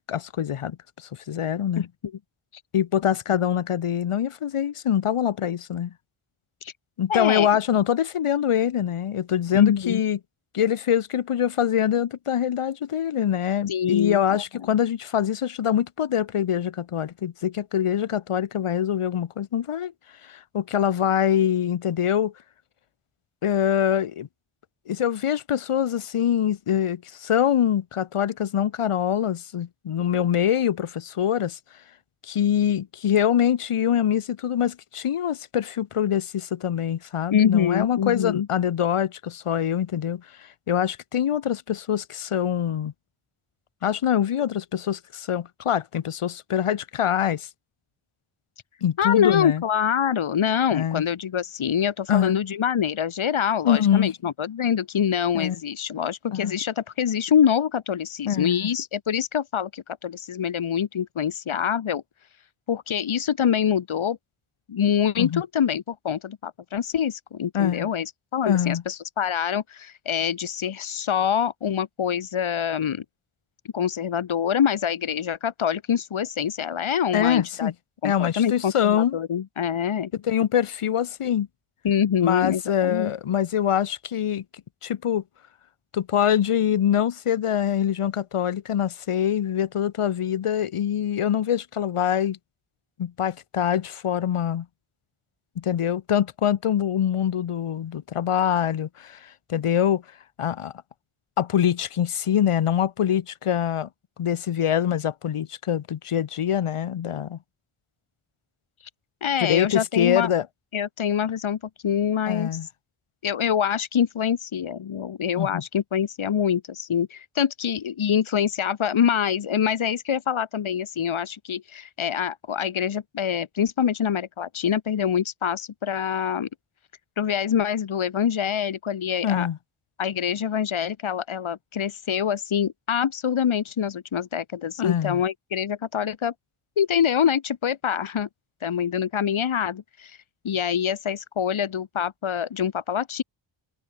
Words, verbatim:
as coisas erradas que as pessoas fizeram, né? E botasse cada um na cadeia, não ia fazer isso, não tava lá pra isso, né? Então, eu É. acho, eu não tô defendendo ele, né? Eu tô dizendo Uhum. que, que ele fez o que ele podia fazer dentro da realidade dele, né? E eu Sim. acho que quando a gente faz isso, a gente dá muito poder para a Igreja Católica. E dizer que a Igreja Católica vai resolver alguma coisa, não vai. Ou que ela vai, entendeu? Eh, e se eu vejo pessoas assim, eh, que são católicas não carolas, no meu meio, professoras, que, que realmente iam à missa e tudo, mas que tinham esse perfil progressista também, sabe? Não é Uhum, uma coisa uhum. anedótica, só eu, entendeu? Eu acho que tem outras pessoas que são. Acho não, eu vi outras pessoas que são. Claro que tem pessoas super radicais em Ah, tudo, não, né? claro. Não, É. quando eu digo assim, eu tô Aham. falando de maneira geral, Uhum. logicamente, não tô dizendo que não É. existe, lógico que Aham. existe, até porque existe um novo catolicismo, e É. isso é por isso que eu falo que o catolicismo ele é muito influenciável, porque isso também mudou Uhum. muito também por conta do Papa Francisco, É. entendeu? É isso que eu tô falando, assim, as Aham. pessoas pararam, eh, de ser só uma coisa conservadora, mas a Igreja Católica, em sua essência, ela é uma É, sim. entidade É uma completamente instituição conservadora. É. que tem um perfil assim. Uhum, Mas, exatamente. eh, mas eu acho que, que, tipo, tu pode não ser da religião católica, nascer e viver toda a tua vida, e eu não vejo que ela vai impactar de forma, entendeu? Tanto quanto o mundo do, do trabalho, entendeu? A, a política em si, né? Não a política desse viés, mas a política do dia a dia, né? Da É, eu direita, já tenho uma esquerda. eu tenho uma visão um pouquinho É. mais eu eu acho que influencia, eu eu Uhum. acho que influencia muito, assim, tanto que e influenciava mais, eh, mas é isso que eu ia falar também, assim, eu acho que, eh, a a igreja, eh, principalmente na América Latina, perdeu muito espaço para para o viés mais do evangélico ali, a É. a igreja evangélica ela ela cresceu, assim, absurdamente nas últimas décadas, então É. a igreja católica entendeu, né, tipo: "Epa, estamos indo no caminho errado". E aí essa escolha do papa de um papa latino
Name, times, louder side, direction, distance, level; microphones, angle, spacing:
voice 1, 0.1-1.9 2.7-5.9 7.0-10.2 10.5-19.9 20.2-22.3 23.4-24.3 24.9-31.6 32.2-42.9 43.8-47.5 48.8-49.6 50.7-51.0 52.1-52.4 53.6-54.1 55.3-55.6 56.3-56.6 58.3-58.7 65.2-65.4 67.5-67.9 68.4-68.8 77.1-77.7 78.0-79.2 80.2-81.5 82.2-84.4 84.8-85.2 85.9-92.4 93.0-94.7 95.6-100.0 100.4-100.7 101.4-103.9 104.2-107.4 109.4-110.5 112.3-112.7 115.4-115.6 129.2-129.6 134.8-135.2, left 9 dB, 90° left, 7.3 m, -24 dB
voice 2, 7.1-7.5 9.5-10.0 13.7-14.4 37.3-38.5 49.0-62.0 62.7-64.2 64.7-73.0 73.7-77.7 78.0-80.1 81.8-83.1 109.2-110.3 110.7-111.6 111.8-112.5 113.2-126.5 127.2-129.5 130.0-136.3 136.8-138.3 138.6-140.2 140.4-143.2, left 8 dB, 70° left, 6.2 m, -25 dB
wide cardioid pair, 115°, 50 cm